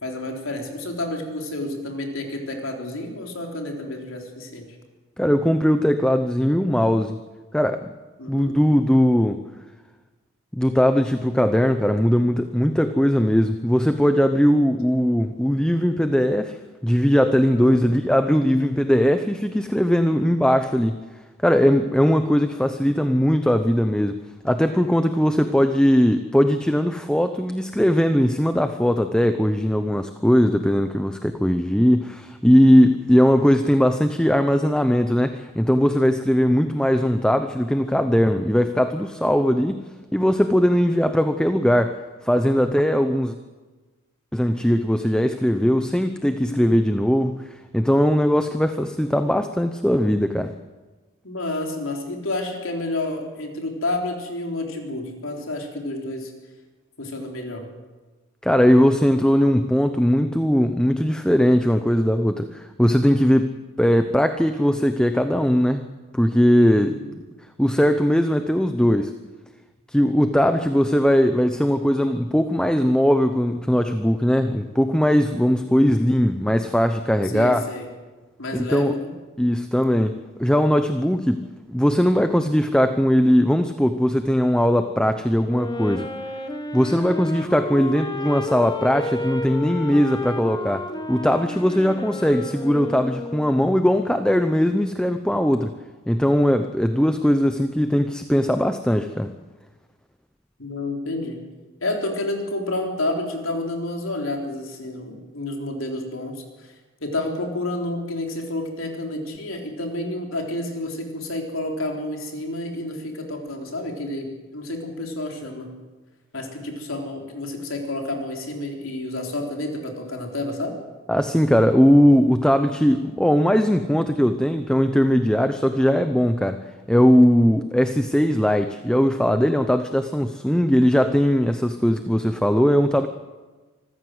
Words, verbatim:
Faz a maior diferença. No seu tablet que você usa também tem aquele tecladozinho ou só a caneta mesmo já é suficiente? Cara, eu comprei o tecladozinho e o mouse. Cara, do, do, do, do tablet pro caderno, cara, muda muita, muita coisa mesmo. Você pode abrir o, o, o livro em P D F, divide a tela em dois ali, abre o livro em P D F e fica escrevendo embaixo ali. Cara, é, é uma coisa que facilita muito a vida mesmo. Até por conta que você pode, pode ir tirando foto e escrevendo em cima da foto até, corrigindo algumas coisas, dependendo do que você quer corrigir. E, e é uma coisa que tem bastante armazenamento, né? Então você vai escrever muito mais no tablet do que no caderno. E vai ficar tudo salvo ali e você podendo enviar para qualquer lugar, fazendo até alguns antigas que você já escreveu, sem ter que escrever de novo. Então é um negócio que vai facilitar bastante a sua vida, cara. Massa, massa. E tu acha que é melhor entre o tablet e o notebook? Qual você acha que dos dois funciona melhor? Cara, aí você entrou em um ponto muito, muito diferente uma coisa da outra. Você tem que ver é, para que que você quer cada um, né? Porque o certo mesmo é ter os dois. Que o tablet você vai, vai ser uma coisa um pouco mais móvel que o notebook, né? Um pouco mais, vamos supor, slim, mais fácil de carregar. Sim, sim. Mais então, leve. Isso também. Já o notebook, você não vai conseguir ficar com ele... Vamos supor que você tenha uma aula prática de alguma coisa. Você não vai conseguir ficar com ele dentro de uma sala prática que não tem nem mesa para colocar. O tablet você já consegue. Segura o tablet com uma mão, igual um caderno mesmo, e escreve com a outra. Então, é, é duas coisas assim que tem que se pensar bastante, cara. Não entendi. É, eu tô querendo comprar um tablet, eu tava dando umas olhadas assim no, nos modelos bons. Eu tava procurando um que nem que você falou que tem a canetinha e também um daqueles que você consegue colocar a mão em cima e não fica tocando, sabe? Aquele, não sei como o pessoal chama, mas que tipo sua mão, que você consegue colocar a mão em cima e usar só a caneta para tocar na tela, sabe? Assim, cara, o, o tablet, ó, o mais em conta que eu tenho, que é um intermediário, só que já é bom, cara. É o S seis Lite. Já ouviu falar dele? É um tablet da Samsung. Ele já tem essas coisas que você falou. É um tablet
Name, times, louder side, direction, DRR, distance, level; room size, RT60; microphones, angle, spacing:
voice 1, 0.0-4.7 8.2-8.6 17.6-17.8 46.4-46.7 51.2-56.3 57.0-57.7 66.8-67.1 77.3-77.9 78.4-79.1 100.6-101.4 101.8-106.7 107.0-115.7 116.3-120.8, left 2 dB, 80° left, 2 dB, 3.9 m, -30 dB
voice 2, 5.2-7.2 7.5-7.9 8.3-9.4 10.5-21.0 21.4-39.8 40.1-43.3 44.3-50.5 58.4-65.9 66.1-67.0 67.6-69.1 69.9-77.6 78.5-78.9 79.4-86.1 86.7-95.7 96.1-99.3 121.1-133.1, equal, 5° left, 8 dB, 0.7 m, -19 dB
Wind instrument woodwind instrument, 85.4-93.7, left 1 dB, 20° left, 1.5 m, -32 dB
25.0 x 14.5 x 8.0 m, 1.3 s
head